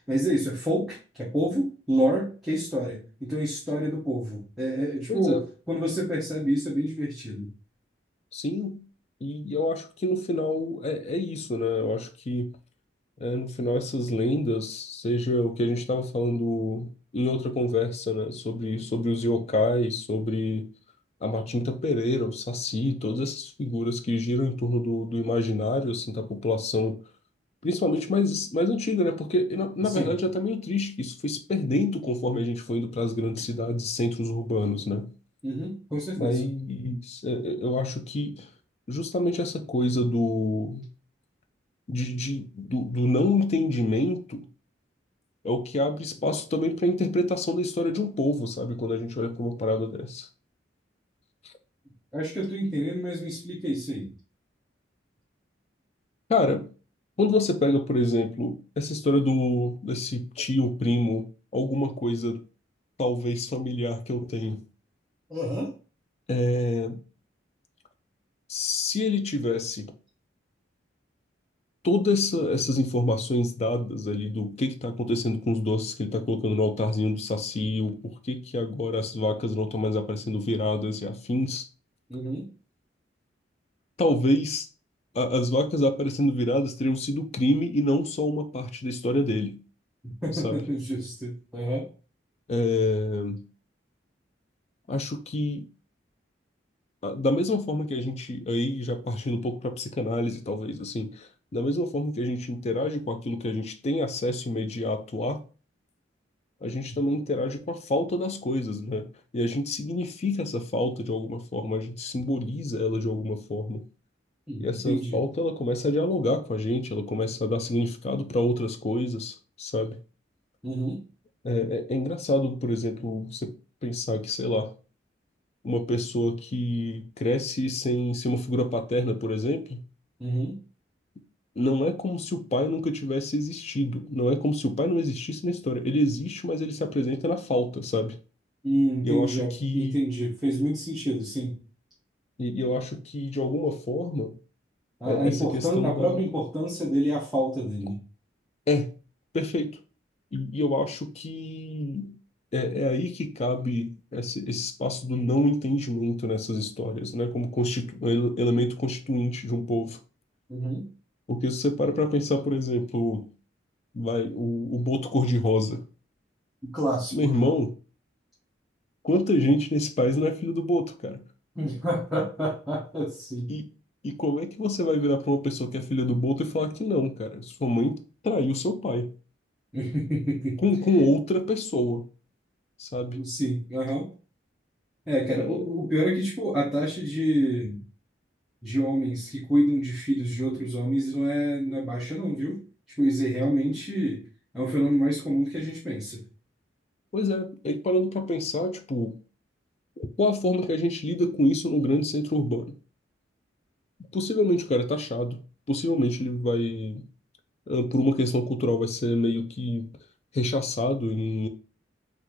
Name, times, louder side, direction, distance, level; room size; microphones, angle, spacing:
voice 1, 0.1-7.5 29.8-30.1 35.4-36.5 52.1-54.1 65.3-65.7 82.1-82.5 90.0-91.9 106.8-107.0 114.5-115.2 120.6-121.0 130.2-130.6 138.6-141.6 145.0-148.0 160.5-160.9 166.6-167.3 171.6-173.5 179.7-180.6 183.1-184.1 185.1-187.8 188.6-192.6 193.0-194.2 194.5-196.2, equal, ahead, 0.7 m, -27 dB
voice 2, 5.1-5.4 8.3-8.8 9.2-12.5 13.2-20.7 21.2-27.0 27.6-35.1 36.2-38.5 38.9-40.9 41.9-44.5 45.4-50.3 56.3-56.7 57.2-61.3 61.5-62.4 63.0-64.6 66.3-67.0 68.5-69.9 71.8-81.7 84.0-84.7 85.1-89.6 90.3-90.6 92.5-93.4 94.9-95.7 97.0-105.4 106.6-109.1 109.3-113.8 114.6-120.0 121.4-123.5 123.8-124.7 125.6-129.8 131.6-138.2 139.0-140.0 142.4-144.4 145.0-146.2 148.7-148.9 149.3-149.7 150.3-152.1 152.5-160.0 161.3-163.2 163.9-165.8 167.1-167.7 169.0-171.2 173.5-173.7 174.0-178.0 178.2-179.1 180.6-182.1 182.8-183.2 185.3-185.6 197.1-199.1 200.0-202.7 204.1-207.0 207.7-209.9 210.3-211.5, left 1 dB, 35° left, 0.4 m, -27 dB
3.0 x 2.4 x 3.6 m
head